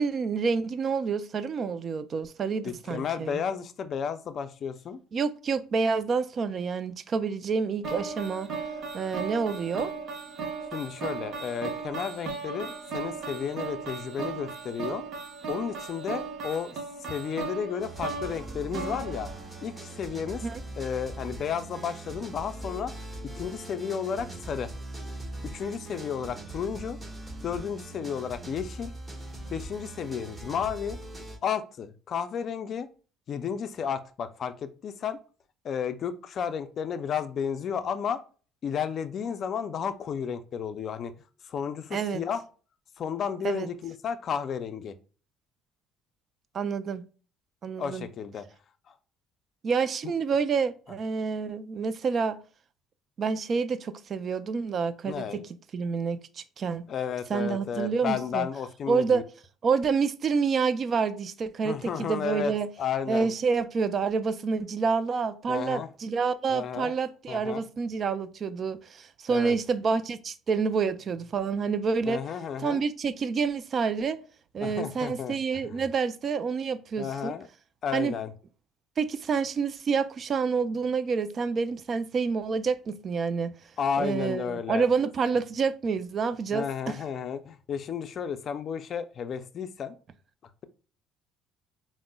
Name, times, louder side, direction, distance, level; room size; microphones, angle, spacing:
voice 1, 0.0-3.4 5.1-8.5 8.9-9.9 20.4-20.6 41.9-42.2 43.4-43.7 46.5-47.1 47.6-48.1 49.6-52.4 53.2-55.4 55.7-56.9 57.3-58.5 58.9-59.2 59.6-62.7 63.1-72.2 72.6-74.2 74.5-77.3 77.9-78.1 79.0-83.5 84.0-87.0, right 5 dB, 40° right, 0.3 m, -28 dB
voice 2, 2.6-5.0 10.7-15.0 15.5-16.8 17.0-19.3 19.6-20.4 20.8-22.9 23.3-24.7 25.5-27.0 27.4-28.9 29.5-31.0 31.4-32.9 33.3-35.2 35.6-38.2 38.6-41.1 41.5-42.4 43.0-44.9 47.8-48.5 50.0-50.1 55.0-55.4 56.9-59.2 61.6-63.3 65.5-65.9 66.5-66.9 67.3-67.6 69.3-69.6 72.1-72.8 74.6-75.4 75.6-75.8 77.0-77.5 77.8-78.3 83.8-84.9 86.5-90.0, left 7 dB, 50° left, 0.4 m, -32 dB
sound 1, 7.8-20.0, right 5 dB, 60° right, 0.7 m, -36 dB
sound 2, 17.8-31.4, right 2 dB, 15° right, 1.3 m, -41 dB
5.0 x 2.0 x 2.2 m
supercardioid pair, 95°, 0 cm